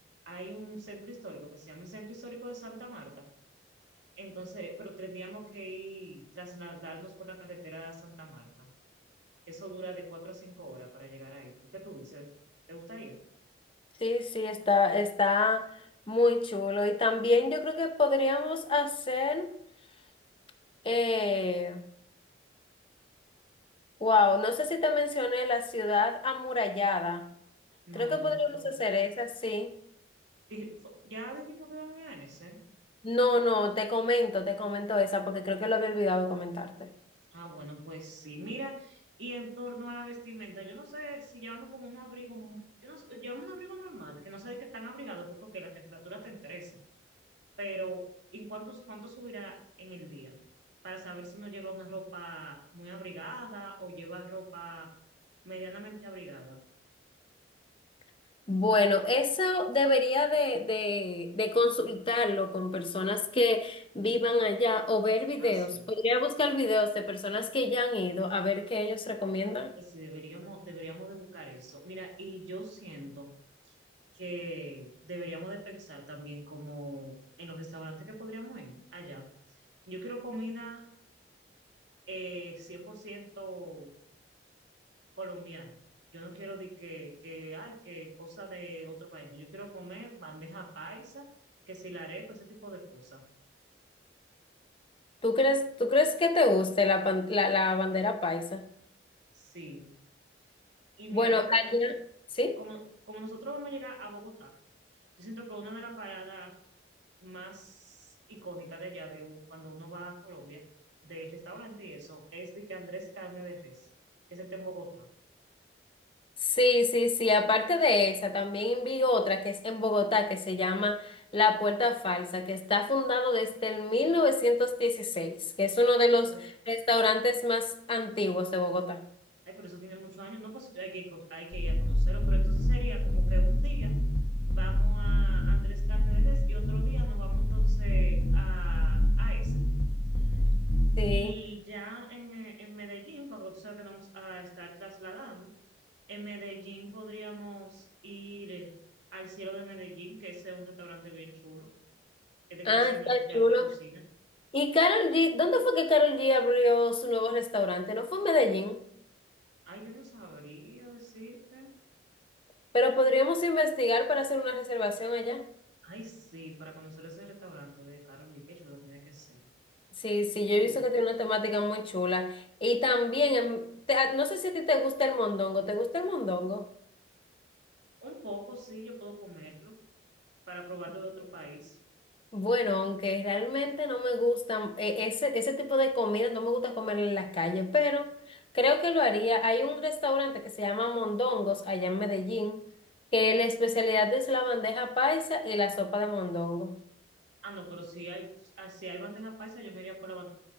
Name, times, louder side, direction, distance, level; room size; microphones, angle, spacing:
voice 1, 0.3-3.3 4.2-8.7 9.5-12.3 12.7-13.2 27.9-28.7 30.5-32.7 37.3-46.8 47.6-48.0 48.3-50.4 50.8-54.9 55.4-56.6 65.4-65.9 69.7-73.3 73.6-73.7 74.1-79.3 79.8-80.8 82.1-83.9 85.2-85.7 86.1-91.3 91.7-93.3 99.3-99.9 101.0-101.8 102.6-102.8 103.1-104.5 105.2-106.5 107.2-110.6 111.0-113.9 114.3-115.1 126.2-126.4 129.5-133.9 134.5-139.6 141.1-145.5 146.1-148.7 149.1-151.7 152.5-153.4 153.8-154.0 159.7-161.7 165.8-169.4 170.5-170.8 178.0-179.8 180.5-181.8 197.4-200.3, right 1 dB, 90° right, 2.2 m, -43 dB
voice 2, 14.0-15.7 16.1-19.5 20.8-21.8 24.0-27.3 27.9-29.7 33.0-36.9 58.5-69.7 95.2-98.6 101.1-101.9 102.3-102.6 116.4-129.0 141.0-141.4 152.7-153.7 154.5-158.8 162.7-165.4 170.0-176.7 182.3-192.6 193.1-196.8, left 2 dB, 30° left, 0.7 m, -27 dB
sound 1, 131.5-141.2, equal, 65° left, 1.1 m, -26 dB
9.4 x 9.0 x 2.9 m
head